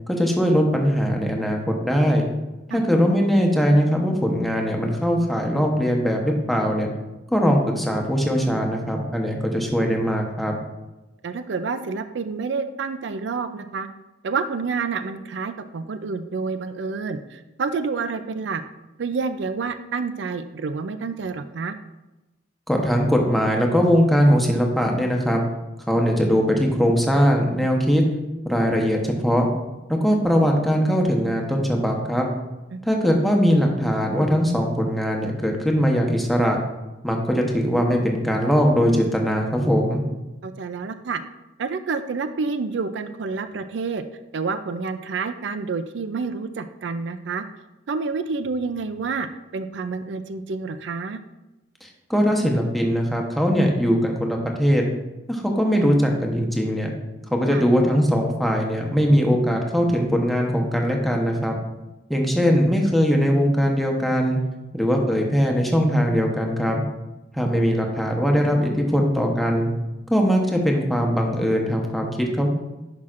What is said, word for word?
ก็จะช่วยลดปัญหาในอนาคตได้ถ้าเกิดว่าไม่แน่ใจนะครับว่าผลงานเนี่ยมันเข้าข่ายลอกเลียนแบบหรือเปล่าเนี่ยก็ลองปรึกษาผู้เชี่ยวชาญนะครับอันเนี้ยก็จะช่วยได้มากครับ แล้วถ้าเกิดว่าศิลปินไม่ได้ตั้งใจลอกนะคะแต่ว่าผลงานอ่ะมันคล้ายกับของคนอื่นโดยบังเอิญเขาจะดูอะไรเป็นหลักเพื่อแยกแยะว่าตั้งใจหรือว่าไม่ตั้งใจหรอคะก็ทั้งกฎหมายแล้วก็วงการของศิลปะเนี่ยนะครับเขาเนี่ยจะดูไปที่โครงสร้างแนวคิดรายละเอียดเฉพาะแล้วก็ประวัติการเข้าถึงงานต้นฉบับครับอืมถ้าเกิดว่ามีหลักฐานว่าทั้งสองผลงานเนี่ยเกิดขึ้นมาอย่างอิสระมักก็จะถือว่าไม่เป็นการลอกโดยเจตนาครับผม เข้าใจแล้วล่ะค่ะแล้วถ้าเกิดศิลปินอยู่กันคนละประเทศแต่ว่าผลงานคล้ายกันโดยที่ไม่รู้จักกันนะคะเขามีวิธีดูยังไงว่าเป็นความบังเอิญจริงๆเหรอคะก็ถ้าศิลปินนะครับเขาเนี่ยอยู่กันคนละประเทศแล้วเขาก็ไม่รู้จักกันจริงๆเนี่ยเขาก็จะดูค่ะว่าทั้งสองฝ่ายเนี่ยไม่มีโอกาสเข้าถึงผลงานของกันและกันนะครับอย่างเช่นไม่เคยอยู่ในวงการเดียวกันหรือว่าเผยแพร่ในช่องทางเดียวกันครับถ้าไม่มีหลักฐานว่าได้รับอิทธิพลต่อกันก็มักจะเป็นความบังเอิญทางความคิดครับ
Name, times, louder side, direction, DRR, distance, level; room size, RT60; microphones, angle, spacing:
voice 1, 0.1-2.2 2.7-6.9 7.3-10.6 22.7-25.4 25.9-28.0 28.4-29.5 29.9-32.3 32.8-36.6 37.0-40.0 51.8-54.8 55.3-56.9 57.3-61.5 62.1-64.4 64.7-66.8 67.3-69.7 70.1-72.5, equal, ahead, 0 dB, 1.0 m, -21 dB
voice 2, 11.2-13.9 14.2-18.6 19.0-21.8 32.7-32.8 40.4-41.2 41.6-44.0 44.3-47.4 47.9-49.3 49.5-51.2 57.5-57.7 67.4-67.5, right 4 dB, 70° right, 10 dB, 0.4 m, -28 dB
10.5 x 5.6 x 2.5 m, 1.0 s
head